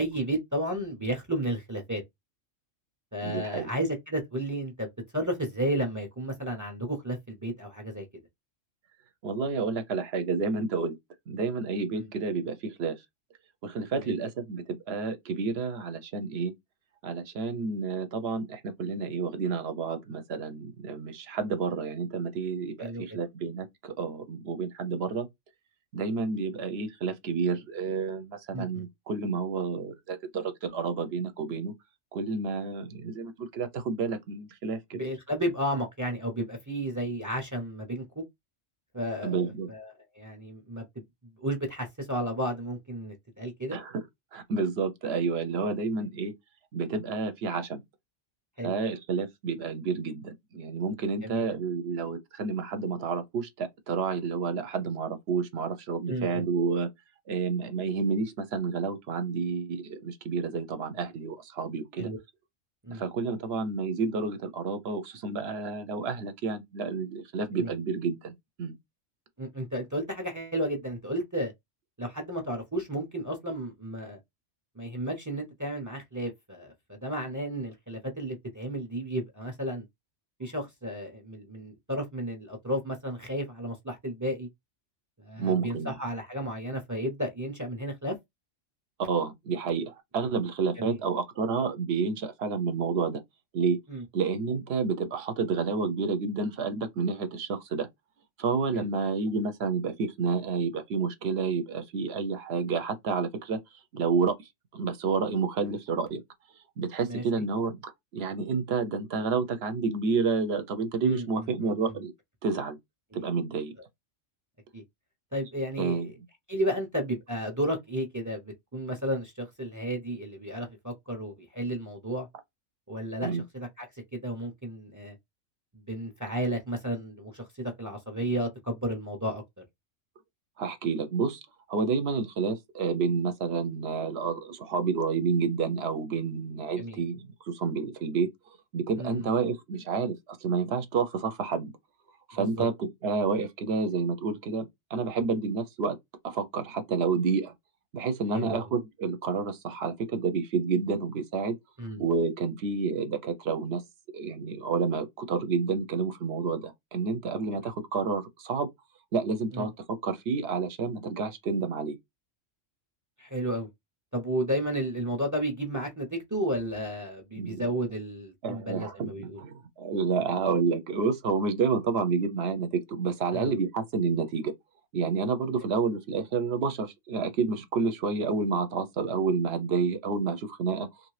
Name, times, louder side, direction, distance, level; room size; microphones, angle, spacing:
voice 1, 0.0-2.0 3.1-4.9 5.1-8.1 12.0-12.1 14.0-14.1 22.8-23.2 28.5-28.9 34.9-38.2 38.9-40.8 41.4-43.8 48.6-48.7 51.2-51.5 56.1-56.5 62.0-62.2 62.8-63.0 67.5-67.7 69.4-71.5 72.0-74.2 74.8-79.9 80.4-84.5 85.2-88.1 90.8-91.0 93.9-94.0 98.7-98.9 107.1-107.2 111.0-112.0 113.8-113.9 114.7-114.8 115.3-116.1 116.5-122.3 122.9-123.9 124.1-125.1 125.7-129.4 136.8-137.0 139.0-139.3 142.3-142.7 148.3-148.6 151.8-152.0 159.5-159.7 163.2-163.7 164.1-169.4 173.3-173.5, right 1 dB, 20° right, 0.5 m, -33 dB
voice 2, 3.2-3.7 9.2-11.0 11.3-13.0 13.6-16.5 17.0-25.3 25.9-31.7 32.1-35.0 39.2-39.7 43.7-44.0 44.3-46.3 46.7-47.8 48.6-56.9 57.3-62.1 62.9-68.3 68.6-68.8 85.4-86.0 89.0-93.2 93.5-93.8 94.1-97.9 98.4-103.6 103.9-104.3 104.7-106.2 106.8-112.1 112.4-112.8 113.1-113.7 115.8-116.1 123.2-123.4 130.6-131.4 131.7-138.3 138.7-140.2 140.4-141.7 142.3-144.7 144.9-146.0 146.2-147.5 147.9-151.6 152.0-153.8 154.1-158.7 159.1-162.0 167.4-167.7 168.4-169.1 169.4-174.5 174.9-180.9, right 5 dB, 65° right, 0.8 m, -29 dB
2.7 x 2.4 x 3.1 m
omnidirectional pair, 1.3 m